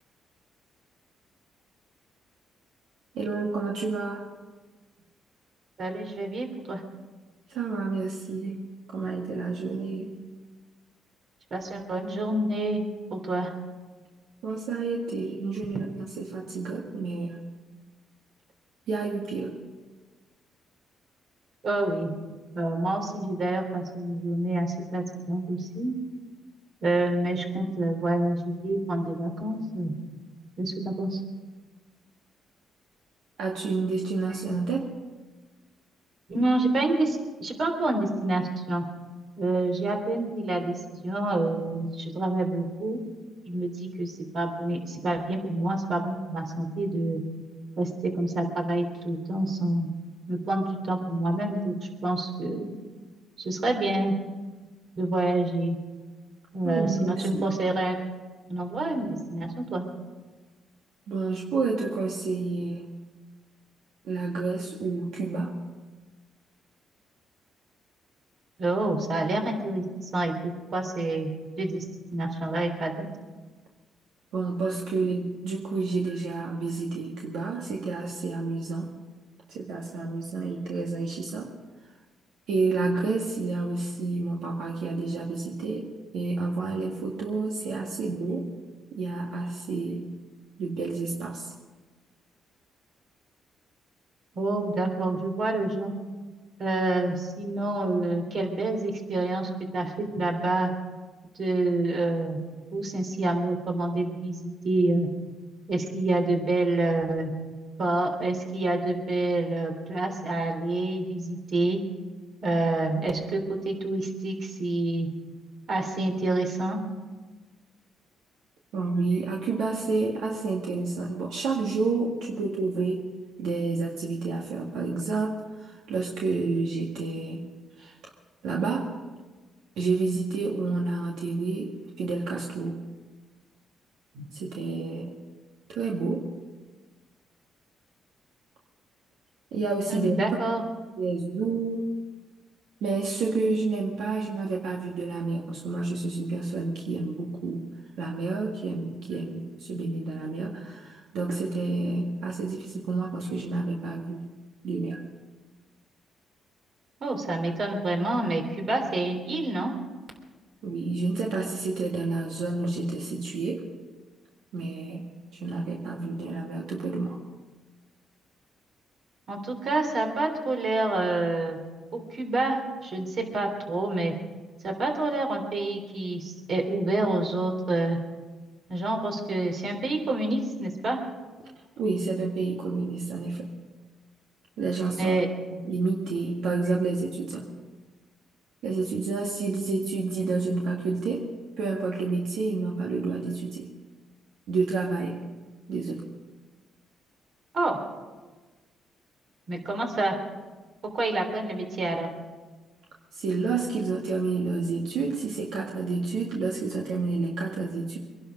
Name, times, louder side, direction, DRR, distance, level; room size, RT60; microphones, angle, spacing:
voice 1, 3.1-4.2 7.5-8.6 8.9-10.1 14.4-17.4 18.9-19.5 33.4-34.9 56.6-57.4 61.1-62.8 64.0-65.6 74.3-78.9 79.5-81.5 82.5-85.9 86.1-88.5 88.9-90.1 90.6-91.5 118.7-123.0 123.4-127.5 127.8-127.9 128.4-128.9 129.8-132.8 134.1-135.1 135.7-136.3 139.5-140.2 141.0-141.9 142.8-147.7 148.0-154.2 154.6-155.0 160.6-163.7 164.5-165.1 165.3-167.2 181.8-183.5 184.6-185.2 185.5-187.5 188.6-191.3 191.6-193.7 194.5-195.2 195.7-196.0 203.1-208.0, right 3 dB, 80° right, -1 dB, 1.9 m, -29 dB
voice 2, 5.8-6.8 11.5-12.8 13.1-13.5 21.6-22.1 22.5-25.9 26.8-29.9 30.6-31.2 36.3-38.8 39.4-43.0 43.5-47.2 47.8-49.9 50.3-51.7 52.0-52.7 53.4-54.1 55.0-55.8 56.5-58.0 58.5-59.9 68.6-71.3 71.6-71.8 72.1-73.0 94.3-95.9 96.6-100.7 101.3-102.4 102.7-105.1 105.7-107.3 107.8-111.8 112.4-115.1 115.7-116.8 139.9-140.6 157.0-159.7 169.3-171.6 171.9-174.1 174.6-178.0 178.7-181.0 185.0-185.3 197.5-197.8 199.5-200.2 200.9-202.1, right 2 dB, 55° right, 3 dB, 3.4 m, -27 dB
24.0 x 11.5 x 5.3 m, 1.3 s
cardioid pair, 90°, 0 cm